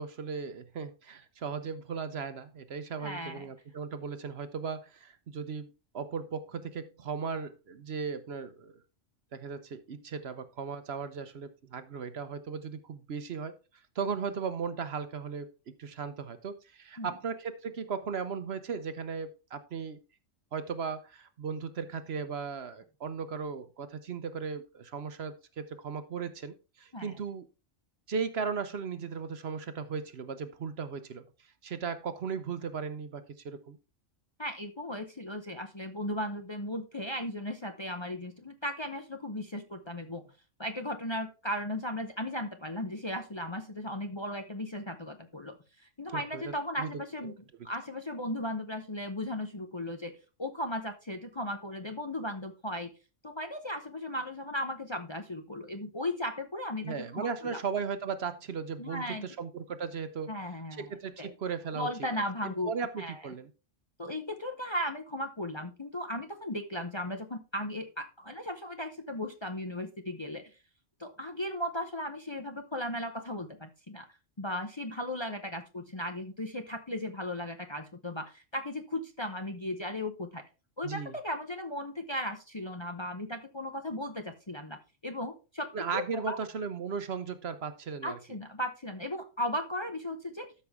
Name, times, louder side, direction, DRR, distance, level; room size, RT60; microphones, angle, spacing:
voice 1, 0.0-8.7 9.3-13.5 14.0-15.5 15.8-20.0 20.5-27.5 28.1-31.2 31.6-33.8 46.1-46.4 46.8-46.9 56.8-60.3 60.8-61.9 62.6-63.5 80.8-81.1 85.7-88.2, right 6 dB, 60° right, 11 dB, 1.0 m, -36 dB
voice 2, 3.0-3.5 17.0-17.1 26.9-27.2 34.4-40.2 40.6-47.3 47.6-52.9 53.2-57.6 58.8-59.3 60.3-60.9 61.2-61.3 61.8-62.7 63.0-63.2 64.0-70.5 71.0-74.1 74.4-80.4 80.8-86.4 88.0-90.5, left 1 dB, 25° left, 5 dB, 0.7 m, -36 dB
12.5 x 5.6 x 3.5 m, 0.31 s
omnidirectional pair, 1.3 m